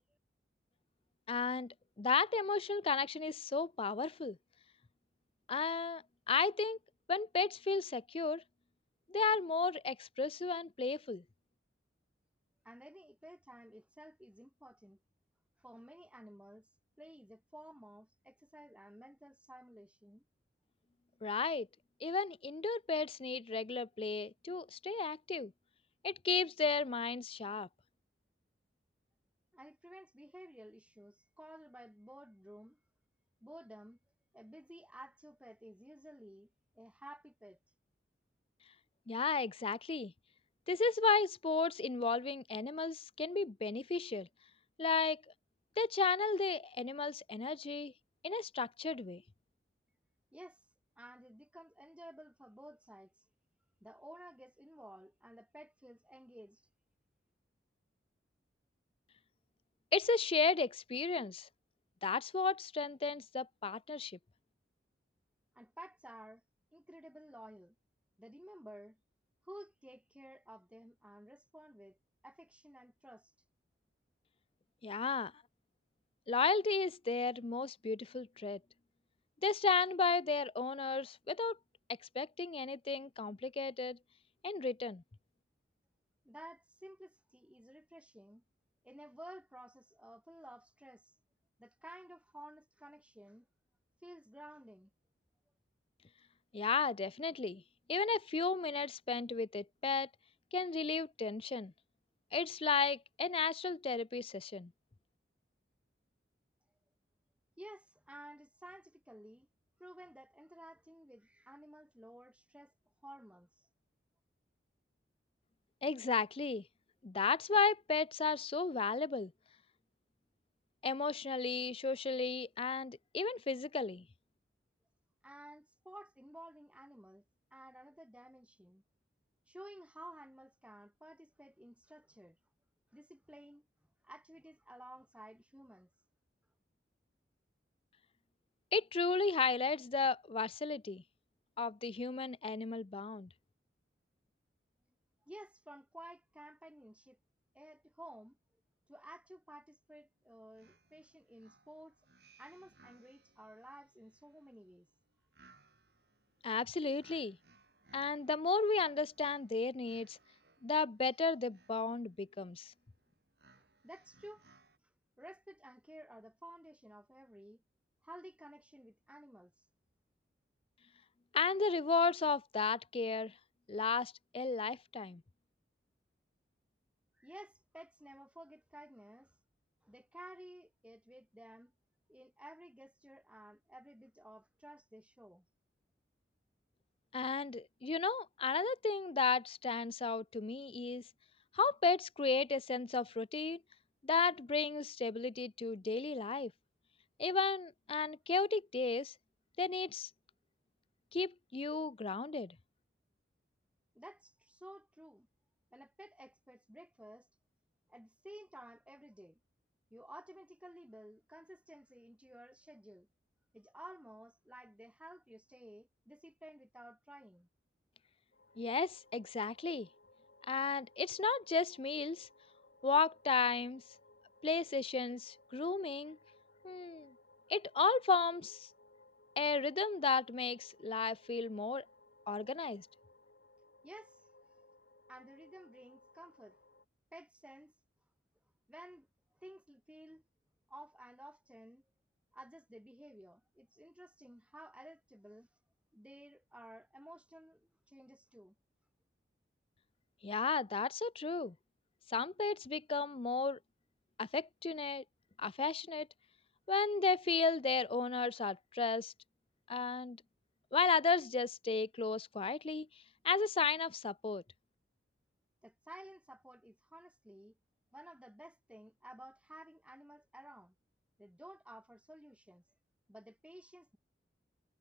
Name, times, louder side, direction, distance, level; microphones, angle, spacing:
voice 1, 1.3-4.4 5.5-6.8 7.1-8.4 9.1-11.2 21.2-21.7 22.0-25.5 26.0-27.7 39.1-40.1 40.7-44.3 44.8-45.2 45.8-47.9 48.2-49.2 59.9-61.5 62.0-64.2 74.8-75.3 76.3-78.6 79.4-81.6 82.2-84.0 84.4-85.0 96.5-97.6 97.9-100.1 100.5-101.7 102.3-104.7 115.8-116.6 117.0-119.3 120.8-124.0 138.7-141.0 141.6-143.3 156.4-157.4 157.9-160.2 160.6-162.7 171.3-173.3 173.7-175.2 187.1-191.0 191.5-193.6 194.0-196.5 197.2-199.1 199.6-200.1 201.1-202.6 218.6-219.9 220.5-222.3 222.8-223.8 224.4-226.2 226.6-227.1 227.5-228.7 229.4-231.8 232.3-232.9 250.2-251.5 252.1-253.6 254.2-255.0 255.4-256.1 256.7-259.1 259.7-260.2 260.7-262.9 263.2-264.4, left 4 dB, 30° left, 0.4 m, -34 dB
voice 2, 12.6-15.0 15.6-20.2 29.5-32.8 33.4-34.0 34.3-36.5 36.8-37.7 50.3-53.3 53.8-56.7 65.5-66.4 66.7-67.7 68.2-69.0 69.4-72.0 72.2-73.5 86.2-88.4 88.8-91.2 91.6-93.5 94.0-94.9 107.6-109.5 109.8-112.7 113.0-113.7 125.2-127.2 127.5-128.8 129.4-132.4 132.9-133.6 134.0-135.9 145.3-147.2 147.5-148.4 148.9-152.0 152.4-154.9 163.5-164.4 164.8-164.9 165.2-167.6 168.0-169.7 177.2-179.4 179.8-181.7 182.1-185.4 203.9-205.3 205.7-207.3 207.9-209.4 209.9-213.1 213.5-217.5 233.8-234.6 235.1-236.6 237.1-237.8 238.7-239.1 239.3-240.2 240.7-241.8 242.3-245.6 245.9-248.5 265.6-267.5 267.9-270.7 271.2-272.7 273.1-274.0, right 1 dB, 5° right, 5.8 m, -54 dB
sound 1, 150.2-150.3 150.5-164.8, right 3 dB, 60° right, 7.0 m, -68 dB
sound 2, 218.3-236.9, left 2 dB, 55° left, 5.6 m, -64 dB
head